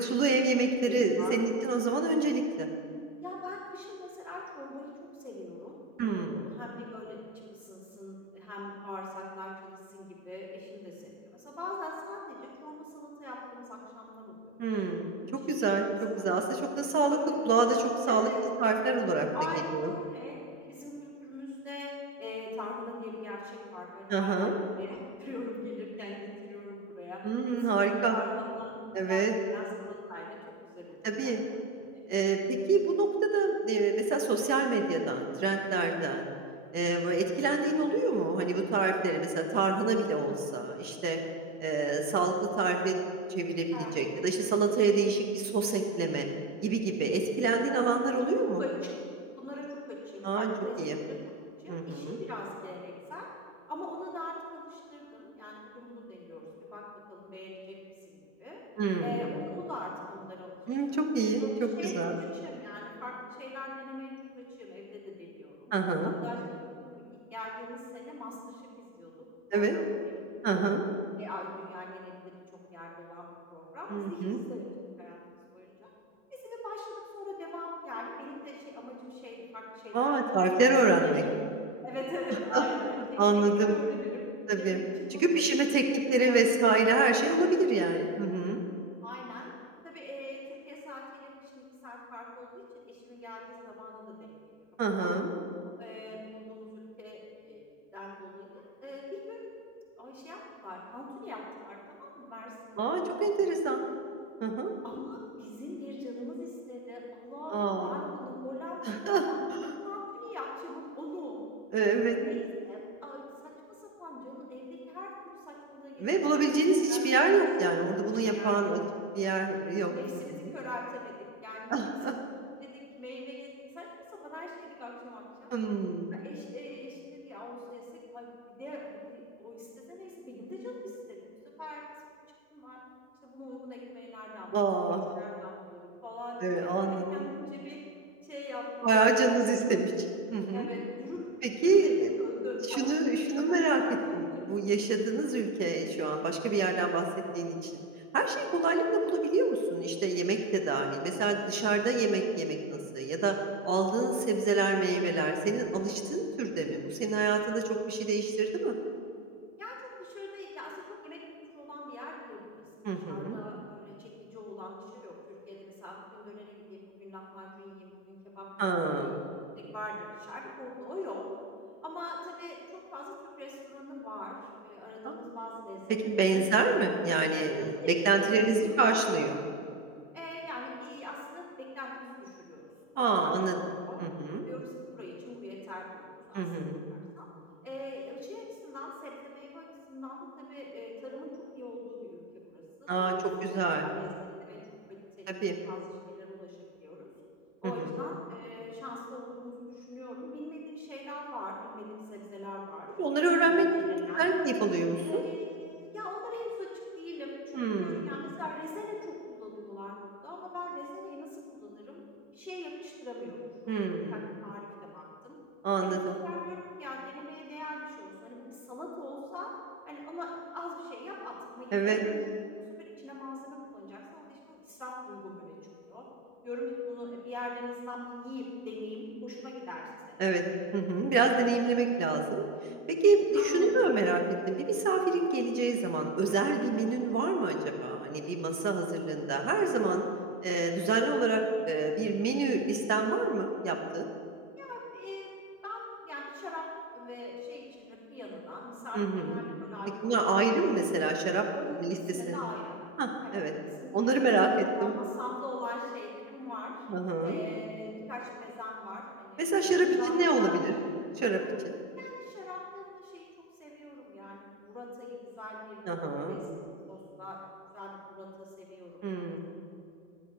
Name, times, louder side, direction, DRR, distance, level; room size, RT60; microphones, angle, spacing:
voice 1, 0.0-2.7 6.0-6.4 14.6-15.1 15.5-17.2 17.5-18.3 18.6-19.3 19.7-19.9 24.1-24.6 27.2-28.1 28.9-29.3 31.0-31.4 32.1-36.3 36.7-41.2 41.6-43.0 43.3-46.3 46.6-48.6 50.2-50.5 50.8-51.0 51.7-52.2 58.8-59.2 60.7-62.2 65.7-66.1 69.5-69.8 70.4-70.8 73.9-74.4 79.9-81.2 82.5-83.7 84.5-84.8 85.2-85.8 86.1-88.6 94.8-95.3 102.8-103.8 104.4-104.7 107.5-108.0 108.8-109.2 109.5-109.7 111.7-112.2 116.0-118.8 119.1-120.5 121.7-122.2 125.5-126.1 134.5-135.1 136.4-137.3 138.8-139.9 140.3-140.7 141.4-142.1 142.8-143.8 144.1-147.1 147.3-147.7 148.1-153.4 153.6-158.7 162.8-163.4 168.6-169.2 175.0-175.2 176.0-179.4 183.0-183.6 184.0-184.5 186.3-186.8 192.9-193.9 195.3-195.6 197.6-197.9 203.0-203.7 204.2-205.2 207.5-208.1 213.7-214.2 215.6-216.1 221.7-222.0 230.2-230.4 230.7-240.0 240.4-244.1 248.9-249.4 250.0-251.5 251.8-252.0 252.3-252.4 253.0-253.5 253.9-255.0 256.9-257.4 259.4-260.7 261.2-261.7 265.9-266.4 269.0-269.4, right 3 dB, 25° right, 5 dB, 1.2 m, -28 dB
voice 2, 0.8-1.4 3.2-5.8 6.0-15.3 16.1-16.2 16.9-17.2 18.1-18.4 19.3-21.9 22.2-27.2 27.7-28.7 29.1-32.0 43.7-44.0 48.6-48.9 49.4-51.2 51.6-53.3 53.7-57.8 58.0-58.6 59.0-61.0 61.4-65.7 66.0-69.1 69.5-70.2 70.5-70.6 71.2-72.3 72.7-74.7 75.0-75.9 76.3-80.5 81.0-81.3 81.8-84.3 84.5-86.5 87.8-88.1 89.0-89.5 89.8-94.5 94.9-95.1 95.6-99.4 100.0-102.8 103.6-103.7 104.8-111.4 112.2-117.3 118.3-118.8 119.9-121.9 122.2-122.3 122.6-125.5 126.1-131.2 131.6-131.8 132.5-132.8 133.2-134.5 135.2-137.8 138.2-139.8 140.5-144.4 159.5-162.6 162.9-168.7 169.0-169.1 169.5-171.3 171.8-179.0 180.1-182.7 182.9-184.0 184.4-186.4 186.9-187.3 187.6-194.1 194.4-195.3 195.6-197.1 197.6-202.9 203.4-204.3 205.1-212.0 212.3-213.8 214.1-215.4 215.8-219.5 219.8-222.2 222.6-225.5 225.8-226.1 226.4-230.2 232.1-232.2 233.3-233.8 244.6-245.3 245.6-250.5 251.5-251.8 252.1-252.8 253.2-254.4 254.8-256.9 257.2-260.9 262.0-263.3 263.6-266.4 266.9-267.4 267.7-269.1, left 1 dB, 5° right, -6 dB, 3.4 m, -42 dB
15.5 x 11.0 x 3.5 m, 2.4 s
hypercardioid pair, 140°, 37 cm